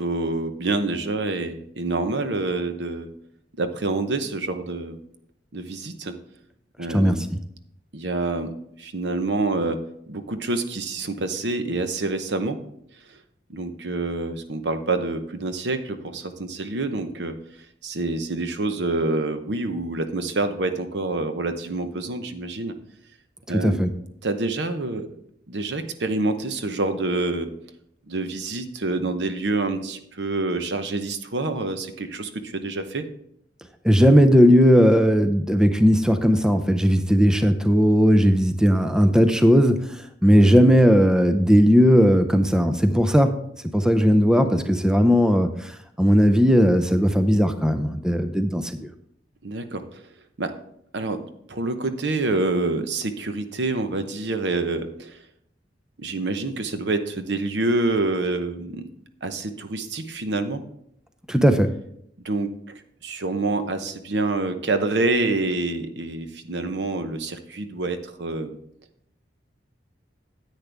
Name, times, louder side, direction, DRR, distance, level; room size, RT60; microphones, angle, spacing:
voice 1, 0.0-3.1 3.6-5.0 5.5-6.2 6.8-7.3 7.9-8.5 8.8-9.8 10.1-12.6 13.5-17.4 17.8-22.8 23.5-23.8 24.2-25.1 25.5-27.5 28.1-33.1 49.4-50.0 50.4-50.5 50.9-55.2 56.0-58.9 59.2-60.6 62.2-62.5 63.0-68.6, right 2 dB, 70° right, 9 dB, 0.9 m, -27 dB
voice 2, 6.9-7.4 23.5-23.9 33.8-43.3 43.7-48.9 61.3-61.7, equal, 5° right, 8 dB, 0.5 m, -17 dB
10.0 x 8.5 x 3.4 m, 0.73 s
head